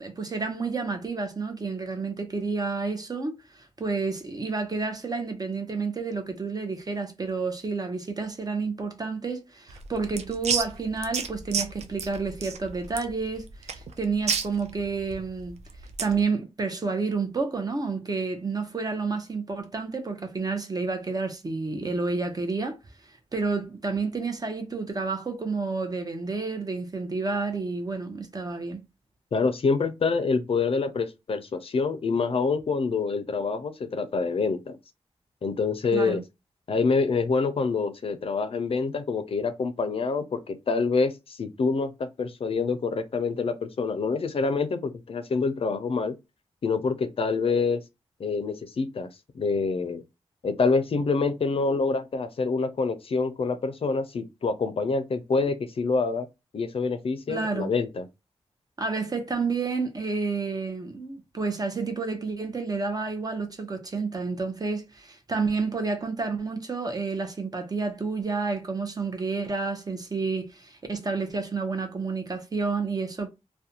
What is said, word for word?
pues eran muy llamativas, ¿no? Quien realmente quería eso, pues iba a quedársela independientemente de lo que tú le dijeras. Pero sí, las visitas eran importantes porque tú al final pues tenías que explicarle ciertos detalles, tenías como que mm, también persuadir un poco, ¿no? Aunque no fuera lo más importante porque al final se le iba a quedar si él o ella quería, pero también tenías ahí tu trabajo como de vender, de incentivar y bueno, estaba bien. Claro, siempre está el poder de la pers- persuasión y más aún cuando el trabajo se trata de ventas. Claro, Entonces, ahí me, es bueno cuando se trabaja en ventas como que ir acompañado porque tal vez si tú no estás persuadiendo correctamente a la persona, no necesariamente porque estés haciendo el trabajo mal, sino porque tal vez eh, necesitas de, eh, tal vez simplemente no lograste hacer una conexión con la persona, si tu acompañante puede que sí lo haga y eso beneficia la claro. venta. A veces también, eh, pues a ese tipo de clientes le daba igual ocho que ochenta, entonces también podía contar mucho eh, la simpatía tuya, el cómo sonrieras, en si establecías una buena comunicación y eso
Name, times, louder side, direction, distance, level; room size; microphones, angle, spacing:
voice 1, 0.0-15.6 16.0-22.8 23.3-28.8 35.9-36.2 57.3-57.7 58.8-73.3, right 4 dB, 35° right, 0.6 m, -30 dB
sound 1, 9.7-16.2, right 6 dB, 75° right, 0.4 m, -32 dB
voice 2, 29.3-34.8 35.4-36.2 36.7-41.9 42.2-46.1 46.6-47.8 48.2-49.1 49.3-50.0 50.4-56.3 56.5-58.1, left 4 dB, 55° left, 0.4 m, -26 dB
2.4 x 2.2 x 2.7 m
cardioid pair, 70°, 11 cm